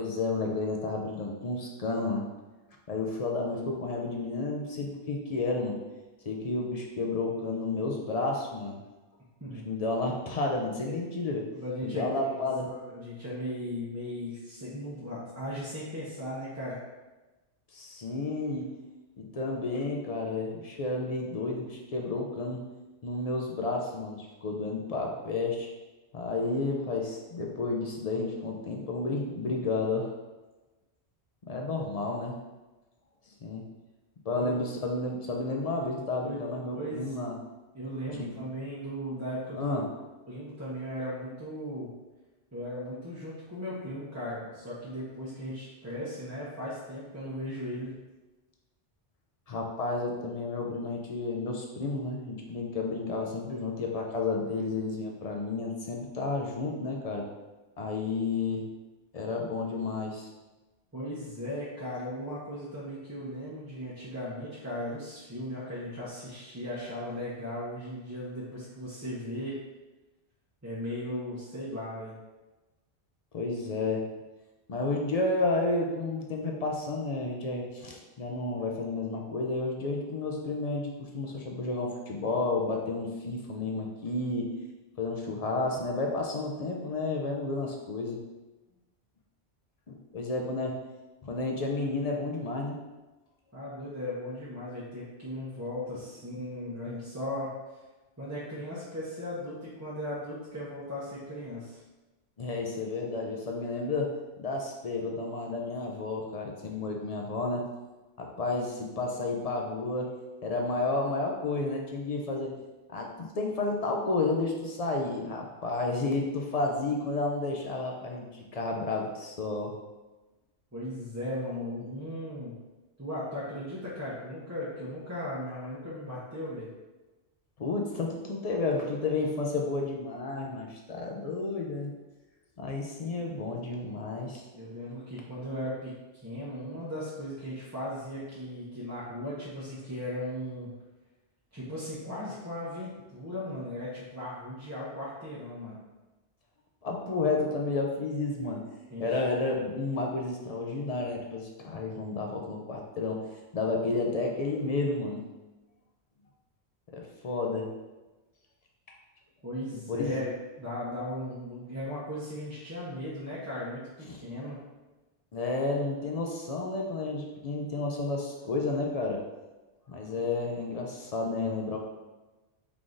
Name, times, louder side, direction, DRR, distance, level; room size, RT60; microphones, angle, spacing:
voice 1, 0.0-2.3 2.9-5.8 6.3-8.8 9.6-11.5 11.8-12.7 17.7-18.7 19.2-22.6 23.0-25.7 26.1-30.1 31.4-32.4 33.4-33.6 34.2-37.4 38.2-38.4 39.6-39.9 49.5-57.3 57.8-58.7 59.1-60.3 73.3-74.1 74.7-84.5 85.0-88.2 89.9-90.8 91.2-92.8 102.4-107.6 108.2-110.1 110.4-112.5 112.9-119.7 127.6-131.9 132.6-134.4 146.8-148.7 149.0-153.3 153.5-155.3 156.9-157.7 159.9-160.2 164.1-164.2 165.3-169.2 169.9-171.8, left 3 dB, 50° left, 0 dB, 0.4 m, -31 dB
voice 2, 11.5-16.8 34.4-34.6 36.2-36.4 36.7-37.1 37.7-39.7 40.3-41.9 42.5-47.9 60.9-69.6 70.6-72.1 93.5-97.5 98.2-101.8 120.7-122.5 123.0-126.7 134.5-135.9 136.2-140.7 141.5-145.8 148.9-149.2 159.4-164.6, left 1 dB, 15° right, -8 dB, 0.6 m, -37 dB
4.6 x 3.7 x 2.6 m, 1.1 s
omnidirectional pair, 1.2 m